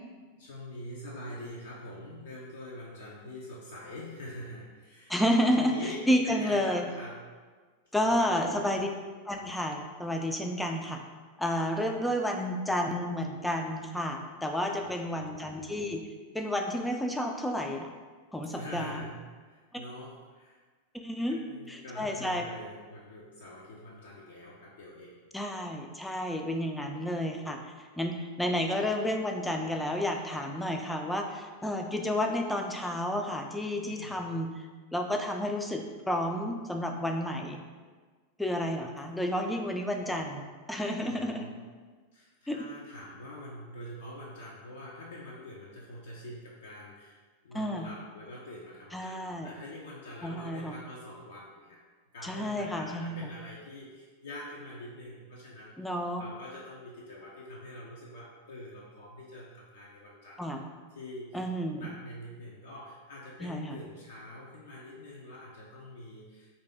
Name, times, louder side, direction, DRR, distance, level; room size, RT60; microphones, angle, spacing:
voice 1, 0.4-5.2 5.5-7.2 7.9-8.8 14.8-15.3 18.5-20.6 21.0-25.2 33.9-34.2 41.0-41.6 42.1-47.2 47.4-51.8 52.1-60.4 60.9-61.5 61.8-66.5, left 1 dB, 60° left, -4 dB, 0.5 m, -45 dB
voice 2, 5.1-5.7 6.1-6.8 7.9-8.9 9.3-11.0 11.4-16.0 16.3-17.9 18.3-19.0 20.9-21.4 21.7-22.4 25.3-27.6 28.0-34.5 34.9-37.6 38.4-41.5 42.5-42.6 47.5-47.8 48.9-49.5 50.2-50.7 52.2-53.2 55.8-56.2 60.4-60.6 61.3-61.9 63.4-63.8, equal, 5° left, 3 dB, 0.4 m, -31 dB
3.3 x 2.7 x 3.4 m, 1.4 s
figure-of-eight pair, 90°, 0 cm